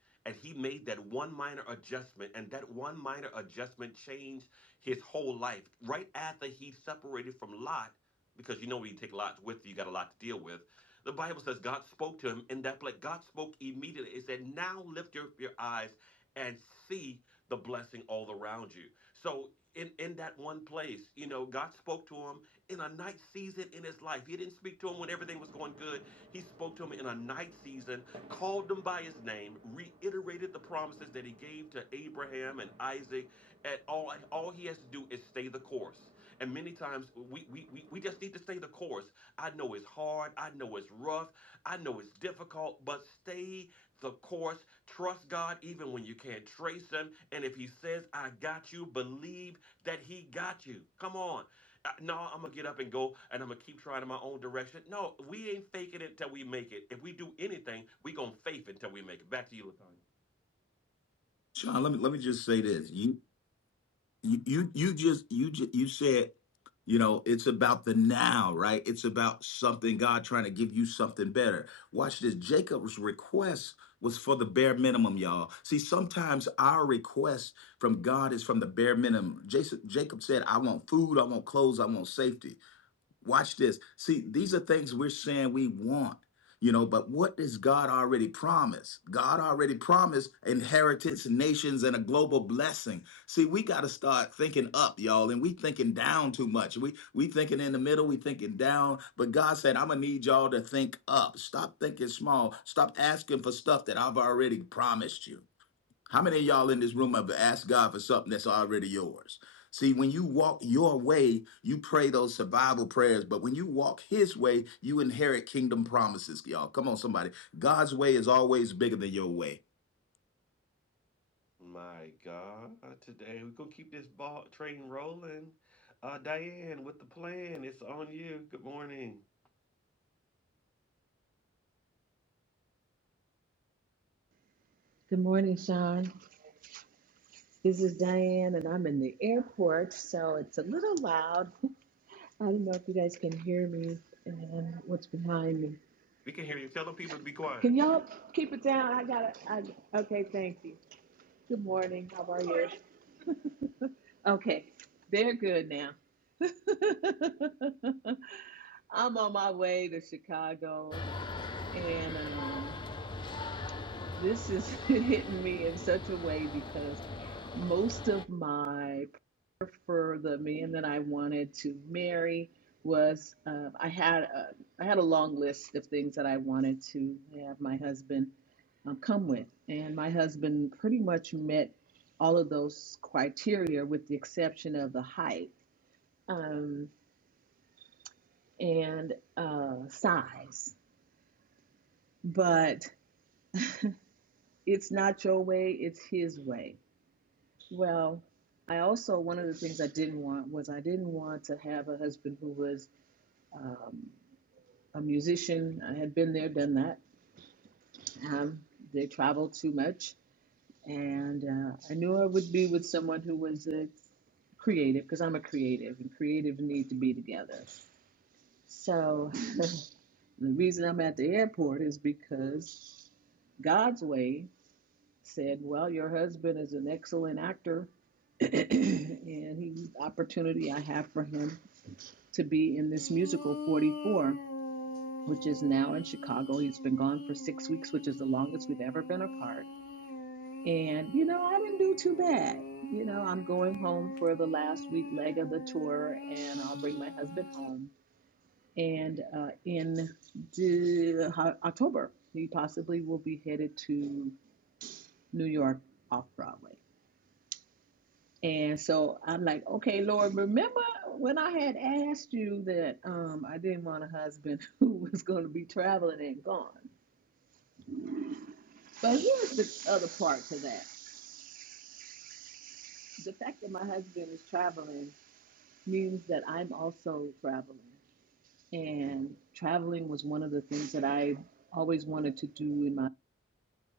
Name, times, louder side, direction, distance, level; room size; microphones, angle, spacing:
voice 1, 0.2-7.9 8.4-17.2 17.5-19.5 19.7-60.0 121.6-129.2 146.3-147.7, left 1 dB, 5° left, 1.2 m, -42 dB
sound 1, 24.8-38.2, right 1 dB, 30° right, 1.4 m, -58 dB
voice 2, 61.5-63.2 64.2-66.3 66.9-73.7 74.0-82.5 83.3-86.2 86.6-105.4 106.1-109.4 109.7-119.6, left 6 dB, 75° left, 0.4 m, -29 dB
voice 3, 135.1-136.3 136.6-136.8 137.6-141.5 142.1-144.0 144.3-145.8 147.6-150.8 151.5-152.8 153.2-153.9 154.2-154.7 155.1-155.9 156.4-161.0 161.7-162.8 164.2-167.0 167.2-169.1 169.6-172.5 172.8-178.3 178.8-181.7 182.2-185.5 186.3-186.9 188.6-190.7 192.2-192.9 193.5-194.0 194.7-196.8 197.7-198.2 198.7-202.8 203.5-204.1 204.9-207.0 207.4-207.5 207.9-210.1 210.8-213.9 214.6-217.8 218.7-219.9 220.4-223.0 223.6-224.5 225.3-227.9 228.4-231.6 231.8-234.4 235.3-239.6 240.6-247.9 248.8-254.3 254.8-255.1 255.3-255.8 256.1-256.7 258.4-266.7 267.9-268.6 268.9-275.1 275.9-278.0 278.7-283.1, right 5 dB, 45° right, 0.3 m, -32 dB
sound 2, 160.9-168.2, left 3 dB, 25° left, 0.6 m, -40 dB
sound 3, 232.9-247.7, left 2 dB, 55° left, 1.5 m, -42 dB
10.5 x 3.9 x 3.2 m
head